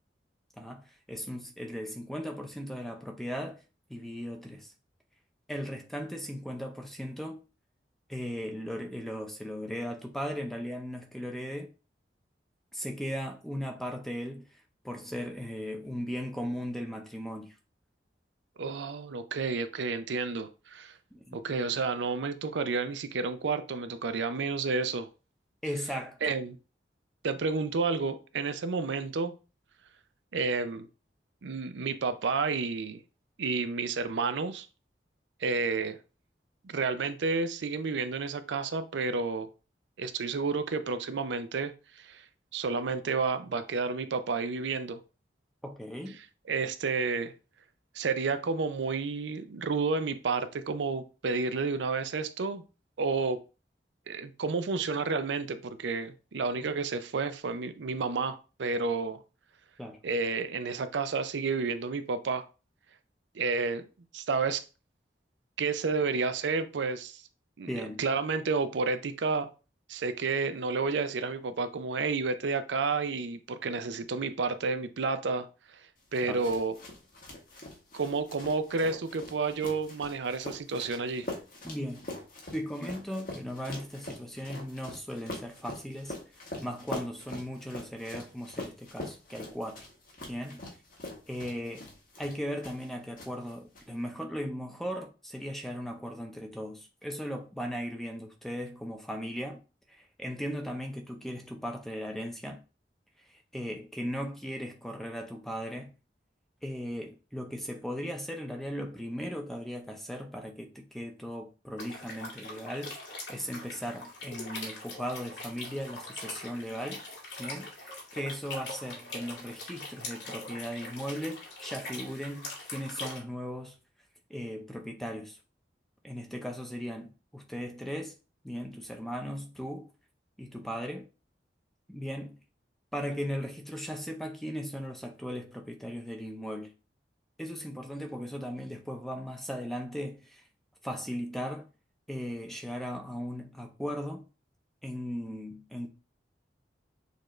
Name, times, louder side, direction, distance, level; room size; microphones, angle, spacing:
voice 1, 0.6-3.6 3.9-4.7 5.5-7.4 8.1-11.7 12.7-17.5 21.1-21.4 25.6-26.4 45.6-46.2 59.8-60.0 67.7-68.0 76.2-76.4 81.6-82.1 82.5-86.2 86.6-89.9 90.3-90.7 91.3-91.9 92.2-99.6 99.9-102.6 103.3-105.9 106.6-113.0 113.3-117.0 117.4-123.8 124.3-125.4 126.0-128.1 128.4-129.9 130.4-131.1 131.9-132.4 132.9-136.7 137.4-140.4 140.8-141.7 142.1-144.2 144.8-145.9, equal, ahead, 0.7 m, -37 dB
voice 2, 18.6-20.9 21.3-25.1 26.2-26.6 27.2-29.3 30.3-30.9 31.4-33.0 33.4-34.7 35.4-36.0 36.6-39.5 40.0-42.2 42.5-45.0 46.5-47.3 47.9-52.6 53.0-53.4 54.1-59.2 60.0-62.5 63.3-63.9 64.1-64.6 65.6-67.2 67.6-69.5 69.9-75.5 75.7-75.8 76.1-76.7 77.9-81.3, right 4 dB, 85° right, 0.5 m, -30 dB
sound 1, 76.1-92.9 93.2-93.8, left 1 dB, 50° left, 1.4 m, -43 dB
sound 2, 111.8-123.2, left 2 dB, 80° left, 1.7 m, -42 dB
6.6 x 2.6 x 3.1 m
head